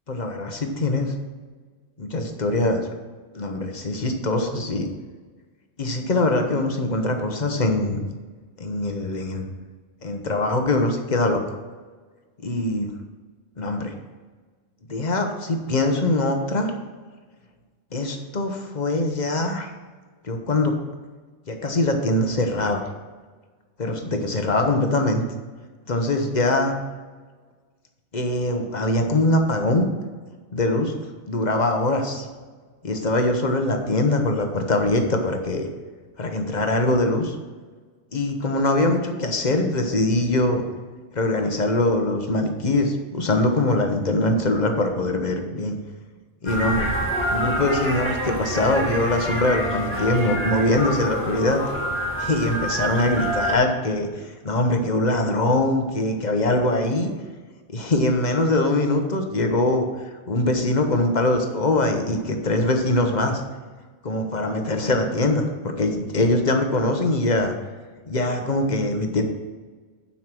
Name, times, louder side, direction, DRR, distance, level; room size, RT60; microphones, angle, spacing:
voice 1, 0.1-1.1 2.0-2.8 3.3-4.9 5.8-8.0 8.6-9.5 10.0-11.4 12.4-12.9 13.6-13.9 14.9-16.7 17.9-19.7 20.2-20.7 21.5-22.9 23.8-25.2 25.9-26.7 28.1-29.9 30.5-30.9 31.3-32.2 32.8-35.7 36.2-37.3 38.1-40.7 41.1-45.8 46.4-46.9 47.3-51.6 52.2-57.1 57.7-59.9 60.3-63.4 64.0-67.5 68.1-69.2, left 2 dB, 40° left, 4 dB, 1.1 m, -22 dB
sound 1, 46.5-53.6, equal, 10° left, 1.6 m, -27 dB
7.7 x 5.7 x 6.1 m, 1.4 s
omnidirectional pair, 1.2 m